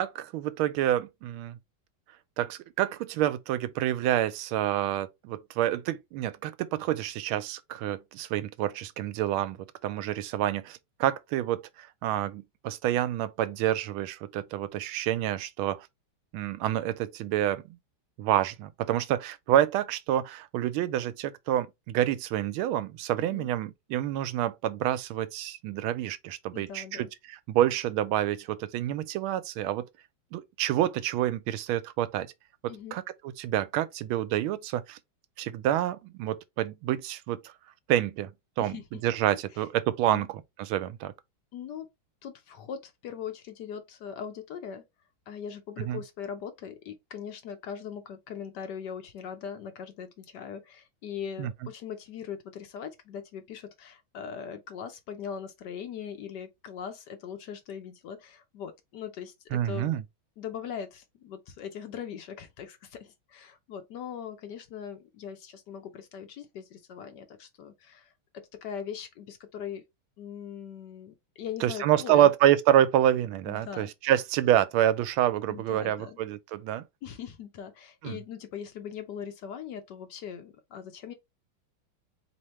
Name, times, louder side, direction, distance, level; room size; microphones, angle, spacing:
voice 1, 0.0-1.6 2.4-15.9 16.3-17.8 18.2-29.8 30.3-32.3 32.6-35.0 35.4-37.5 37.9-38.3 38.6-40.3 40.6-41.1 45.8-46.0 51.4-51.5 59.5-60.0 71.6-76.8 78.0-78.2, right 12 dB, 90° right, 1.4 m, -28 dB
voice 2, 23.2-23.5 26.5-27.1 32.7-33.0 38.6-38.8 39.5-39.6 40.0-40.3 41.5-41.9 42.2-44.8 45.3-60.0 60.4-69.8 70.2-72.3 73.4-73.9 75.5-76.2 77.0-81.1, left 8 dB, 70° left, 1.1 m, -40 dB
4.3 x 3.4 x 3.0 m
omnidirectional pair, 2.2 m